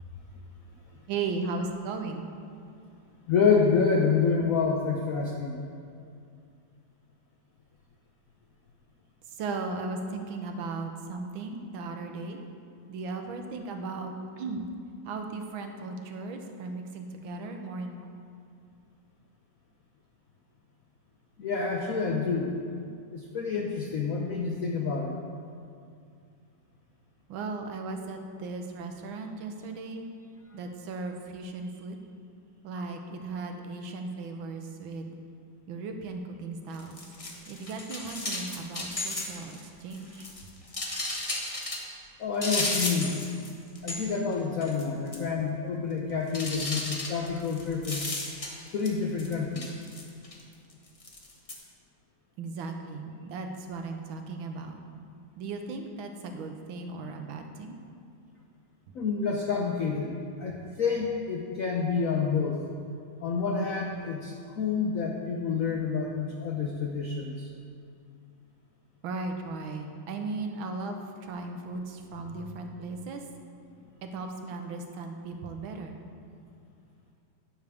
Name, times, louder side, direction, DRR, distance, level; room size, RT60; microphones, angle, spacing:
voice 1, 1.1-2.3 9.3-12.4 12.9-14.6 15.0-18.1 27.3-30.1 30.5-32.0 32.6-35.1 35.7-37.0 37.5-40.3 52.4-54.8 55.4-57.8 69.0-73.2 74.0-76.0, right 3 dB, 80° right, 5 dB, 1.7 m, -36 dB
voice 2, 3.3-5.6 21.4-22.5 23.1-25.2 42.2-43.1 43.8-48.1 48.7-49.7 58.9-62.6 63.2-67.5, left 5 dB, 60° left, 0 dB, 0.9 m, -28 dB
metal shop hoist chains thick rattle hit metal, 36.7-39.6 39.9-41.8 42.4-43.5 43.8-44.3 44.6-44.8 45.1-45.2 46.3-48.9 49.2-50.4 51.0-51.5, left 2 dB, 30° left, 0.7 m, -34 dB
11.5 x 9.5 x 3.5 m, 2.4 s
omnidirectional pair, 2.2 m